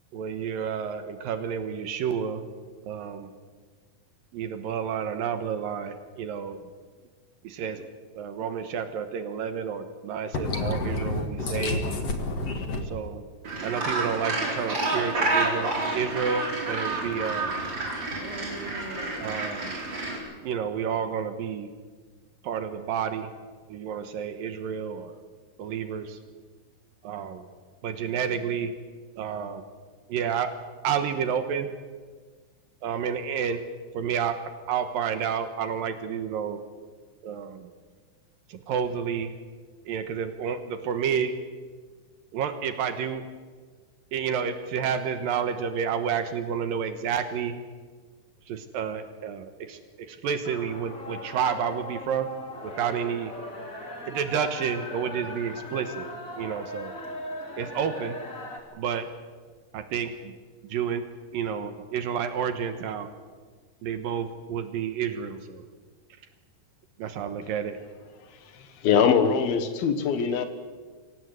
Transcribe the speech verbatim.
when you're uh, in covenant with Yeshua, um, either bloodline or non-bloodline, you know, he says, uh, Romans chapter, I think, eleven or nine says, all Israel will be saved. So, I know people don't like the term spiritual Israel, Israel but it would be, uh, uh, you know, we all going to be part of the body, if you want to say Israel or believers. Um, but genetically, uh, yeah, I, I leave it open. Um, in the end, for me, I, I'll find out. I don't like to do no um, supposedly, you know, because for me, one, if I do, you know, if, to have this knowledge of it, I would actually want to know exactly, just uh, uh, ex explicitly what, what tribe I would be from, without any deduction. It would just be explicit, you know. So it's open, but I think Jewish, you know, Israelite or Gentile, they both would be Israel. So that's how I look at it. Yeah, I'm on Romans two twenty-nine.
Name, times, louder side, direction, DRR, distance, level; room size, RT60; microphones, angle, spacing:
voice 1, 0.1-2.4 2.8-3.3 4.3-6.7 7.4-7.9 8.1-11.8 12.9-13.2 13.6-17.5 19.2-19.7 20.4-21.7 22.4-23.3 23.7-25.2 25.6-26.2 27.0-27.5 27.8-28.7 29.2-29.6 30.1-30.5 30.8-31.7 32.8-33.6 33.9-34.4 34.7-36.6 37.2-37.7 38.5-39.3 39.9-41.3 42.3-43.2 44.1-47.6 48.5-52.3 52.6-53.3 54.1-56.1 56.4-57.0 57.6-58.2 58.7-59.1 59.7-60.3 60.6-61.0 61.3-63.1 63.8-65.7 67.0-67.8, right 7 dB, 70° right, 9 dB, 2.7 m, -30 dB
voice 2, 10.3-12.8, left 2 dB, 45° left, 5 dB, 2.6 m, -29 dB
Gull seagull, 13.4-20.2, right 2 dB, 30° right, 4.6 m, -29 dB
sound 1, 50.4-58.6, left 1 dB, 25° left, 2.5 m, -39 dB
voice 3, 68.3-70.5, left 7 dB, 70° left, 9 dB, 3.2 m, -23 dB
25.0 x 17.0 x 8.1 m, 1.5 s
omnidirectional pair, 4.6 m